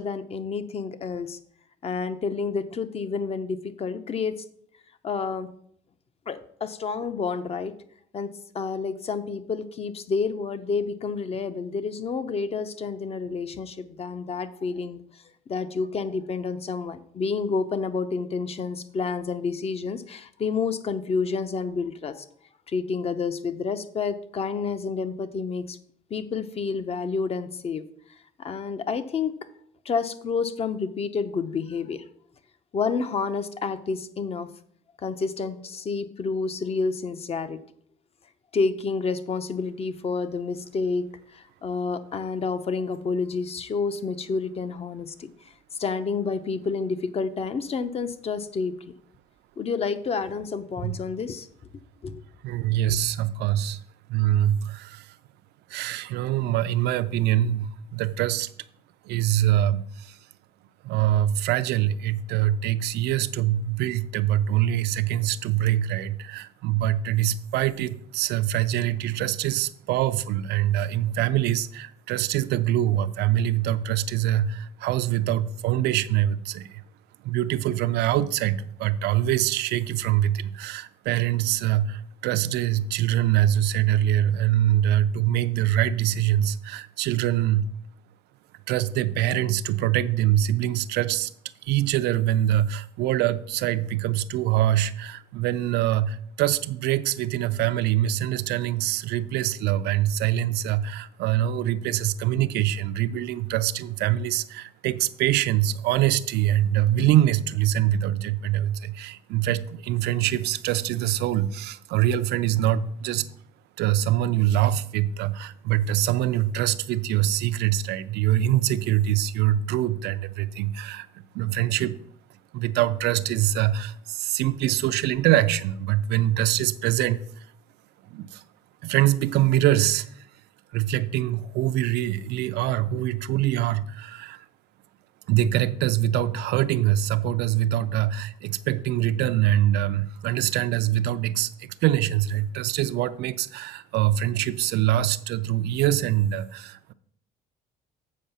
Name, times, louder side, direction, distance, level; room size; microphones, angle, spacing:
voice 1, 0.0-1.4 1.8-4.4 5.0-5.5 6.3-7.7 8.1-15.0 15.5-22.3 22.7-25.8 26.1-27.8 28.4-29.3 29.8-32.0 32.7-34.5 35.0-37.6 38.5-45.3 45.7-48.7 49.6-51.5 52.0-52.2, left 5 dB, 35° left, 0.7 m, -29 dB
voice 2, 52.4-53.8 54.1-55.2 55.7-58.5 59.0-60.2 60.8-76.8 77.2-87.7 88.7-91.3 91.6-113.3 113.8-121.1 121.3-122.0 122.5-127.5 128.1-128.4 128.8-130.3 130.7-134.4 135.3-146.9, right 12 dB, 75° right, 0.5 m, -24 dB
7.5 x 4.8 x 6.9 m
cardioid pair, 110°, 17 cm